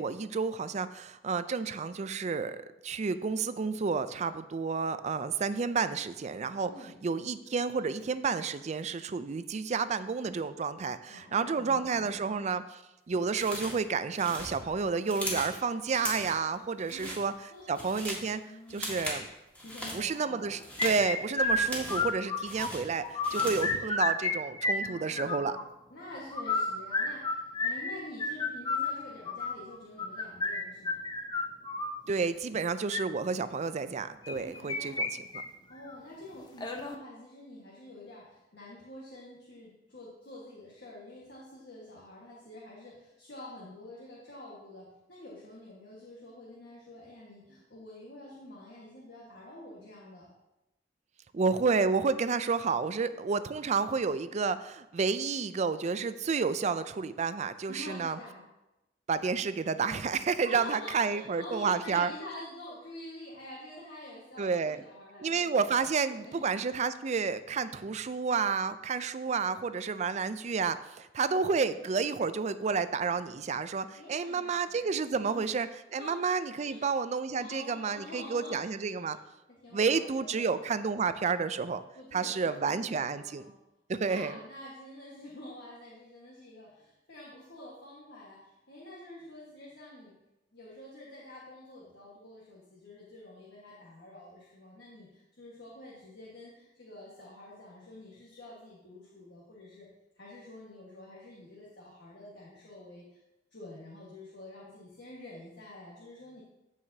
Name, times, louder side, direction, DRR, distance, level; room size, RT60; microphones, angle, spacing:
voice 1, 0.0-6.7 7.0-12.8 13.1-17.3 17.7-18.4 18.7-19.3 19.9-25.6 32.1-35.1 51.3-58.2 59.1-62.1 64.4-64.8 65.2-79.2 79.7-81.8 82.1-83.4 83.9-84.4, right 5 dB, 40° right, 13 dB, 0.4 m, -30 dB
voice 2, 6.7-7.0 11.1-12.2 16.9-17.8 18.4-19.2 19.6-20.6 24.8-31.0 34.3-34.9 35.7-50.3 57.7-58.4 60.4-65.5 66.0-66.4 74.0-74.9 75.2-75.4 76.0-76.1 76.6-77.0 77.3-78.6 79.0-79.2 79.6-80.6 81.9-83.6 83.9-90.2 90.5-99.9 100.1-103.2 103.5-106.4, left 1 dB, 70° left, -5 dB, 1.6 m, -48 dB
sound 1, 13.3-13.8 14.1-15.6 15.9-16.4 16.8-17.2 17.6-18.3 18.7-19.2 19.5-20.0 20.5-22.1 22.4-23.7, equal, 10° left, 1.9 m, -38 dB
sound 2, 20.8-22.7 23.0-24.3 24.6-25.6 26.3-31.9 32.7-33.0 34.2-35.1 35.3-35.4 35.9-36.0 36.6-37.0, left 3 dB, 25° left, 0.7 m, -30 dB
14.5 x 4.8 x 2.8 m, 0.95 s
head